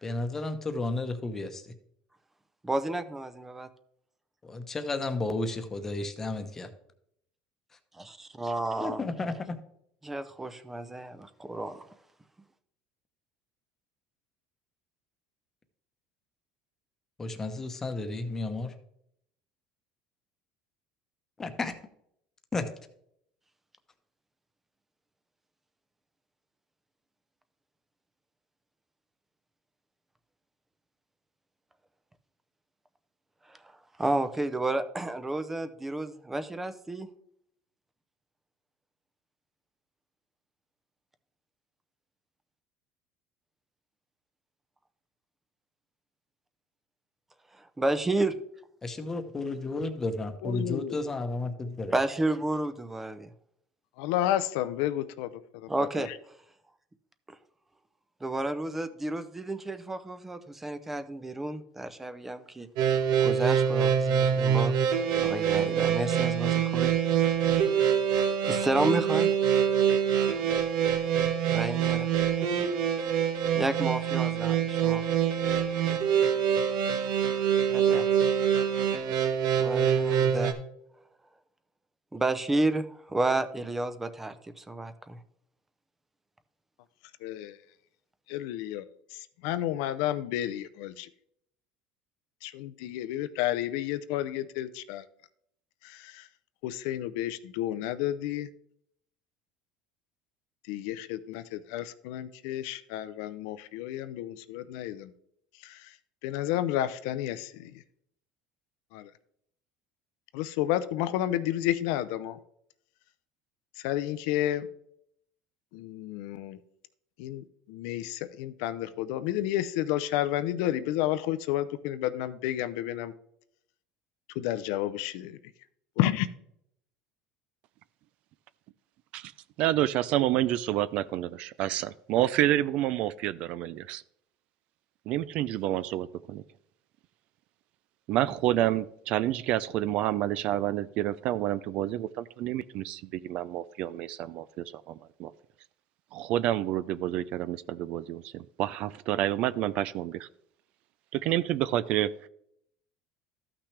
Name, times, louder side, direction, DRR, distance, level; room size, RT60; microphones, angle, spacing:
voice 1, 0.0-1.7 4.4-6.7 8.8-9.6 17.2-18.7 21.4-21.7 22.5-22.7 48.8-51.9, left 2 dB, 15° left, 8 dB, 0.9 m, -32 dB
voice 2, 2.6-3.7 8.0-9.0 10.0-11.8 33.5-33.6 34.0-37.1 47.8-48.4 51.9-53.3 55.7-56.1 58.2-62.7 63.2-64.7 65.2-66.9 68.5-69.3 71.5-72.1 73.5-75.0 77.7-78.1 79.6-80.5 82.1-85.2, right 2 dB, 10° right, 11 dB, 0.6 m, -31 dB
voice 3, 50.4-51.0 54.0-56.2 87.2-87.6 88.3-88.8 89.1-91.1 92.4-95.1 95.8-96.3 96.6-98.5 100.7-105.1 105.6-106.0 106.2-107.8 108.9-109.1 110.3-112.4 113.8-114.7 115.7-116.6 117.2-123.1 124.3-125.4 126.0-126.3, left 13 dB, 80° left, 13 dB, 0.5 m, -31 dB
sound 1, 62.8-80.5, right 8 dB, 75° right, 1.4 m, -25 dB
voice 4, 129.6-134.0 135.1-136.4 138.1-145.3 146.1-150.3 151.1-152.3, right 13 dB, 60° right, 18 dB, 0.3 m, -29 dB
13.5 x 5.9 x 3.3 m, 0.72 s
cardioid pair, 140°, 2 cm